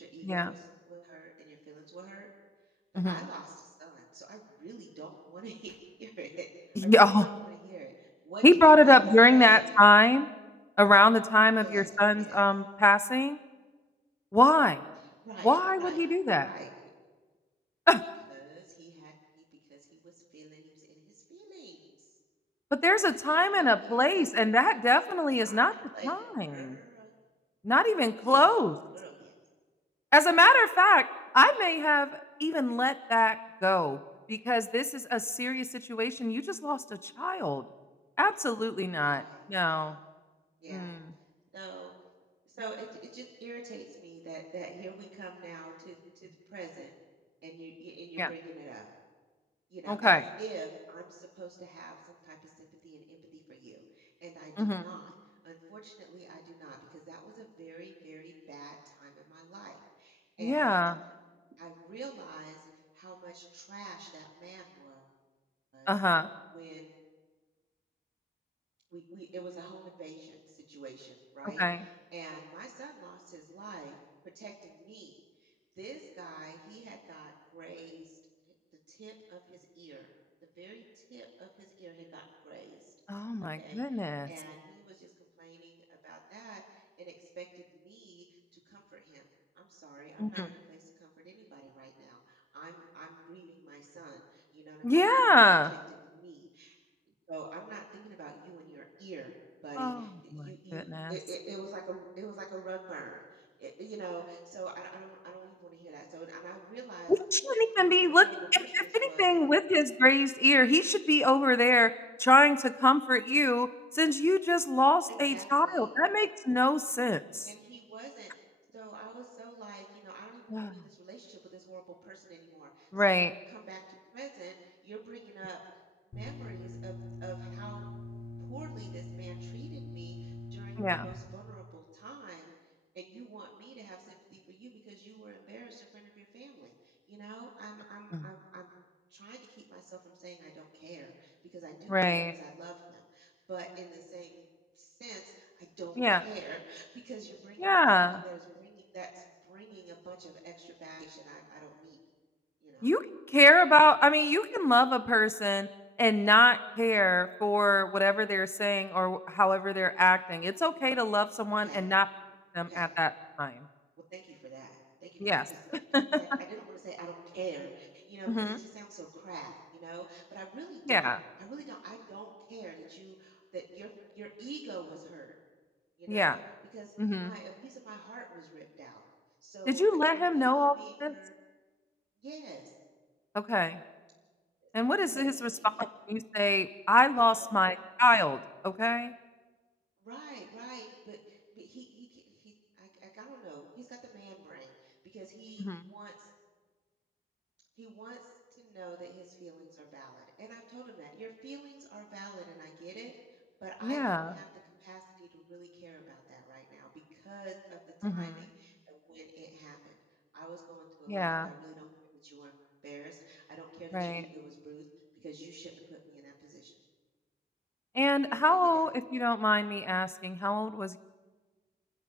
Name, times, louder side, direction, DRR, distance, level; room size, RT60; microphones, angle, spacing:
voice 1, 0.0-2.3 2.6-2.8 3.0-8.9 9.3-10.0 11.6-11.9 12.1-12.4 14.9-16.0 16.4-16.9 18.3-22.1 23.1-25.1 25.4-26.1 26.4-27.1 28.3-28.5 28.9-29.3 39.0-40.0 40.6-41.3 41.5-41.9 42.5-46.9 47.4-48.9 49.7-61.1 61.6-65.1 65.7-66.2 66.5-66.9 68.9-74.0 74.2-78.2 78.9-80.1 80.4-82.9 83.5-85.1 85.4-89.3 89.5-95.8 96.1-96.8 97.3-99.3 99.6-107.2 107.8-109.4 115.1-115.9 117.4-118.3 118.7-123.2 123.5-123.8 124.1-125.8 126.1-127.9 128.4-138.7 139.1-144.4 144.7-152.0 152.6-152.9 161.6-161.8 162.7-162.9 164.1-165.2 165.5-175.3 176.0-179.0 179.4-179.8 180.1-181.3 182.2-182.7 184.6-184.7 185.1-185.8 187.3-187.5 190.0-196.3 197.8-198.3 198.6-204.5 204.8-210.0 210.3-211.9 212.2-212.6 212.8-214.9 215.1-216.7 218.3-219.2, right 4 dB, 80° right, -3 dB, 2.4 m, -47 dB
voice 2, 6.8-7.2 8.4-10.3 10.8-13.4 14.3-14.8 15.4-16.5 17.9-18.0 22.7-25.7 26.0-26.7 27.6-28.7 30.1-31.1 31.3-34.0 34.3-37.6 38.2-39.2 39.5-40.0 40.7-41.0 48.2-48.3 49.9-50.2 54.6-54.8 60.4-61.0 65.9-66.3 71.6-71.8 83.1-84.3 90.2-90.5 94.8-95.7 99.8-100.1 100.4-101.1 107.3-108.3 108.7-111.9 112.2-113.7 113.9-117.5 120.5-120.7 122.9-123.3 130.8-131.1 138.1-138.2 141.9-142.3 146.0-146.2 147.6-148.2 152.8-153.0 153.3-155.7 156.0-162.0 162.5-163.1 163.4-163.6 165.2-165.4 165.9-166.2 168.3-168.6 170.9-171.2 176.1-176.4 177.0-177.3 179.7-180.7 181.0-181.1 183.3-183.8 184.7-185.5 185.8-189.1 195.6-195.8 203.8-204.3 208.0-208.3 211.1-211.5 213.9-214.2 218.0-221.0, left 1 dB, 15° left, 14 dB, 0.9 m, -25 dB
sound 1, 126.1-131.1, left 2 dB, 60° left, 5.2 m, -43 dB
26.5 x 11.5 x 9.3 m, 1.3 s
wide cardioid pair, 75°, 18 cm